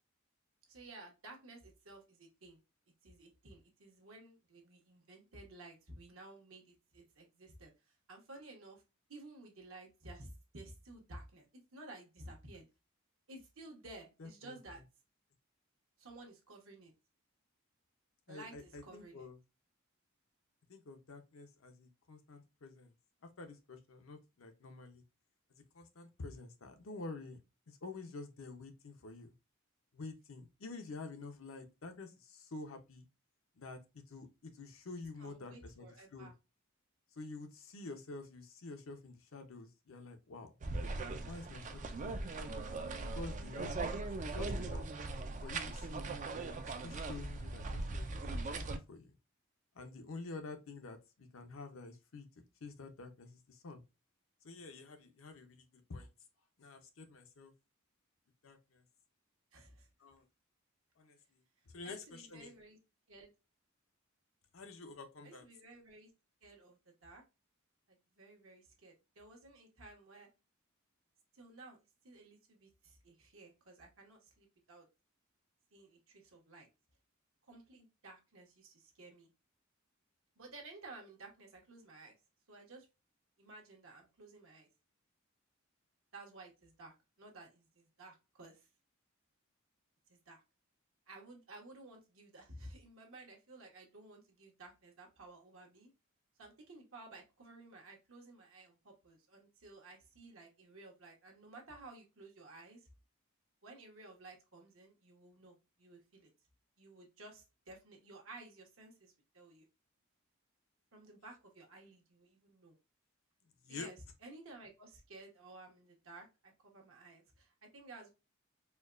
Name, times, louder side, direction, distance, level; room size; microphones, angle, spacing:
voice 1, 0.7-2.6 3.0-8.8 9.1-12.7 13.3-14.8 16.0-16.9 18.3-19.3 35.2-36.3 59.5-59.9 61.8-62.8 63.1-63.3 65.2-66.1 66.4-67.2 67.9-70.3 71.3-71.8 72.0-74.9 75.7-76.7 77.5-79.3 80.4-82.2 82.5-82.9 83.4-84.7 86.1-88.7 90.1-90.4 91.1-95.9 96.4-102.8 103.6-106.3 106.8-109.7 110.9-112.8 113.7-118.1, right 2 dB, 70° right, 1.1 m, -54 dB
voice 2, 14.2-14.6 18.3-19.4 20.7-22.9 23.4-25.0 25.5-27.4 27.7-29.3 29.9-33.0 33.6-33.8 34.1-36.3 37.2-40.5 41.2-42.6 43.1-43.8 44.0-44.9 45.4-46.0 46.8-49.1 49.7-52.3 52.6-53.8 54.4-55.6 55.9-56.1 56.6-57.5 58.4-58.8 60.0-60.2 61.0-61.4 61.7-62.5 64.5-65.5 113.6-113.9, left 3 dB, 70° left, 0.7 m, -49 dB
sound 1, 40.6-48.8, right 2 dB, 35° right, 0.4 m, -40 dB
4.4 x 2.2 x 2.4 m
head